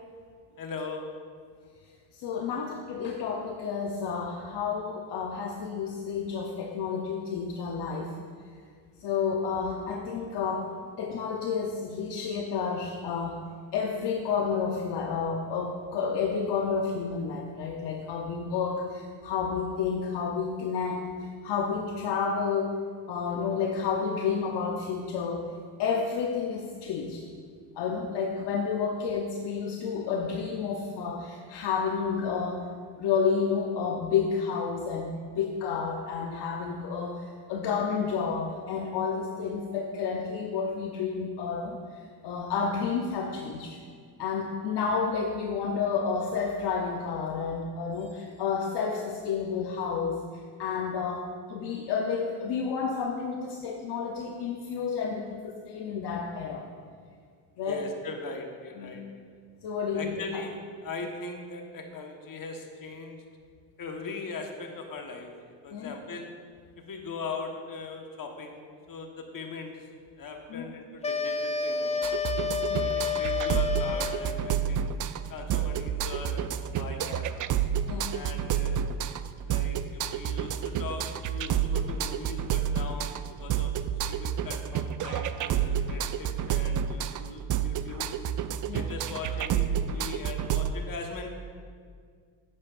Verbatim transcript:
Hello. So now the today topic is uh, how uh, has the usage of technology changed our life? So uh, I think uh, technology has reshaped our uh, every corner of li- uh, uh, co- every corner of human life, right? Like how we work, how we think, how we connect, how we travel, uh, you know, like how we dream about future. Everything is changed. I know, like when we were kids, we used to uh, dream of uh, having a really, you know, a big house and big car and having a, a government job and all these things. But currently, what we dream, uh, no, uh, our dreams have changed. And now, like we want a, a self-driving car and uh, no, a self-sustainable house, and uh, we uh, like we want something which is technology infused and we can sustain in that era, Yes, right? you're right. You're right. So what do you? Uh, Actually, I think that technology has changed every aspect of our life. For yeah, example, if we go out uh, shopping, so the payments have yeah, turned into digital payments. Everything pays through our cards and everything. We just transfer money to our mobile wallet. yeah, And uh, like if we used to talk, we used to go to movies, but now because of streaming platforms like uh, Netflix and YouTube, YouTube, we can just watch any movie and watch it as many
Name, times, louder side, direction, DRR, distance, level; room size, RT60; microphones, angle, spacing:
voice 1, 0.6-1.0 57.6-59.0 59.9-63.2 63.8-65.3 65.6-66.3 66.9-69.9 70.2-72.2 72.7-74.9 75.3-77.3 78.1-78.8 79.4-83.7 84.1-88.1 88.7-91.3, left 4 dB, 50° left, 3 dB, 1.4 m, -40 dB
voice 2, 2.1-8.1 9.0-13.4 13.7-22.8 23.1-25.5 25.8-27.2 27.8-32.6 33.0-43.8 44.2-50.2 50.6-56.7 57.6-57.9 58.8-59.1 59.6-60.5 65.7-65.9 70.5-70.7 72.5-72.8 77.9-78.2 88.6-88.9, left 5 dB, 65° left, 1 dB, 0.9 m, -30 dB
sound 1, 71.0-74.5, left 5 dB, 15° left, 0.4 m, -30 dB
sound 2, 72.0-90.7, right 9 dB, 45° right, 0.5 m, -29 dB
11.0 x 8.4 x 2.6 m, 2.1 s
supercardioid pair, 75°, 44 cm